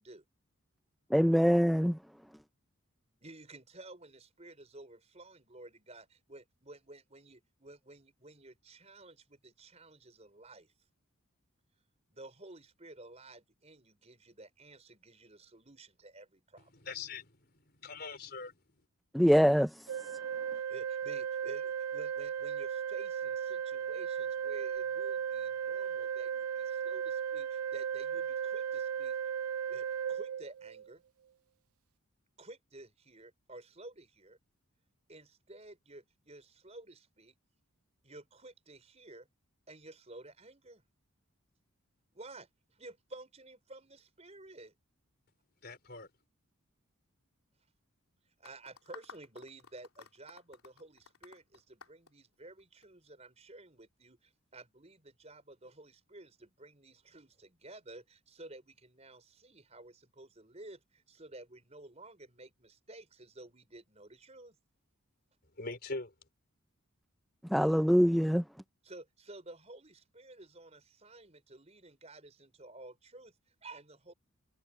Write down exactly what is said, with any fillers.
do. Amen. You, you can tell when the Spirit is overflowing, glory to God, when when when when you when when you, when you're challenged with the challenges of life. The Holy Spirit alive in you gives you the answer, gives you the solution to every problem. That's it. Come on, sir. Yes. It, it, it, when, when, when you're facing situations where it would be normal that you would be slow to speak, that, that you would be quick to speak, uh, quick to anger, quick to hear, or slow to hear, instead you're you're slow to speak, you're quick to hear, and you're slow to anger. Why? You're functioning from the Spirit. That part. I, I personally believe that a job of the Holy Spirit is to bring these very truths that I'm sharing with you. I believe the job of the Holy Spirit is to bring these truths together so that we can now see how we're supposed to live, so that we no longer make mistakes as though we didn't know the truth. Me too. Hallelujah. So, so the Holy Spirit is on assignment to lead and guide us into all truth, and the Holy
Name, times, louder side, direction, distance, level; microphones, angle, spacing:
voice 1, 1.1-2.0 19.1-19.7 67.5-68.4, equal, ahead, 0.5 m, -24 dB
voice 2, 3.2-10.7 12.1-16.7 20.5-29.2 29.7-31.0 32.4-34.4 35.1-37.4 38.0-39.3 39.7-40.8 42.1-44.7 48.4-64.6 68.8-74.1, right 2 dB, 30° right, 5.4 m, -52 dB
voice 3, 16.8-17.2 17.8-18.5 45.6-46.1 65.6-66.1, left 3 dB, 45° left, 4.3 m, -41 dB
Organ, 19.9-30.9, right 8 dB, 85° right, 0.5 m, -36 dB
sound 1, 48.4-52.8, left 6 dB, 90° left, 3.5 m, -54 dB
head